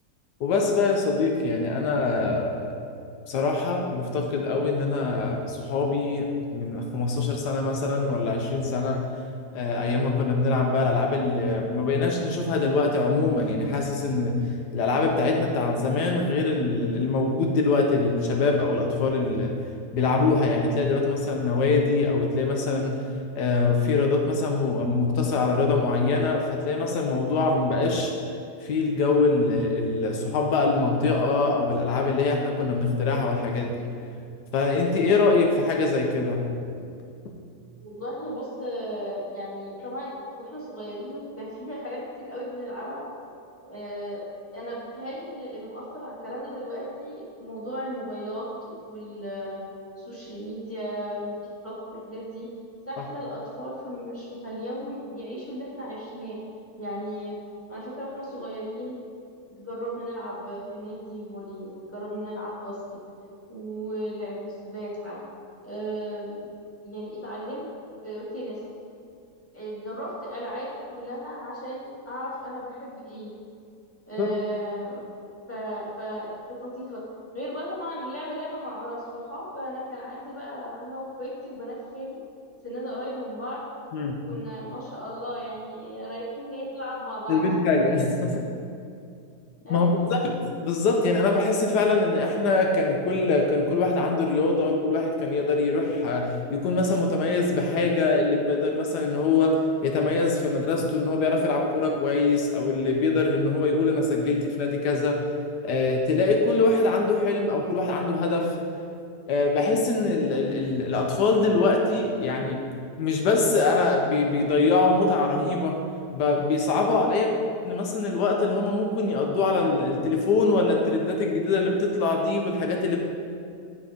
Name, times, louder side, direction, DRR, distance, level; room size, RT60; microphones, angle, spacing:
voice 1, 0.4-2.6 3.3-9.1 9.5-14.4 14.7-19.5 19.9-23.0 23.3-28.1 28.6-33.9 34.5-36.4 74.2-74.3 83.9-84.2 87.3-88.4 89.7-105.2 105.6-108.5 109.3-112.6 113.0-115.8 116.1-117.3 117.6-123.0, left 3 dB, 80° left, 1 dB, 1.3 m, -23 dB
voice 2, 37.8-43.0 43.6-44.2 44.5-49.6 50.0-51.3 51.6-52.5 52.9-56.4 56.8-57.4 57.7-59.0 59.5-62.8 63.5-65.2 65.6-66.5 66.8-67.7 68.0-68.6 69.5-73.3 74.1-75.1 75.5-76.3 76.6-77.0 77.3-82.2 82.6-83.6 84.3-87.5 89.7-90.1, equal, 10° left, -8 dB, 2.0 m, -35 dB
10.0 x 4.3 x 5.1 m, 2.4 s
omnidirectional pair, 1.8 m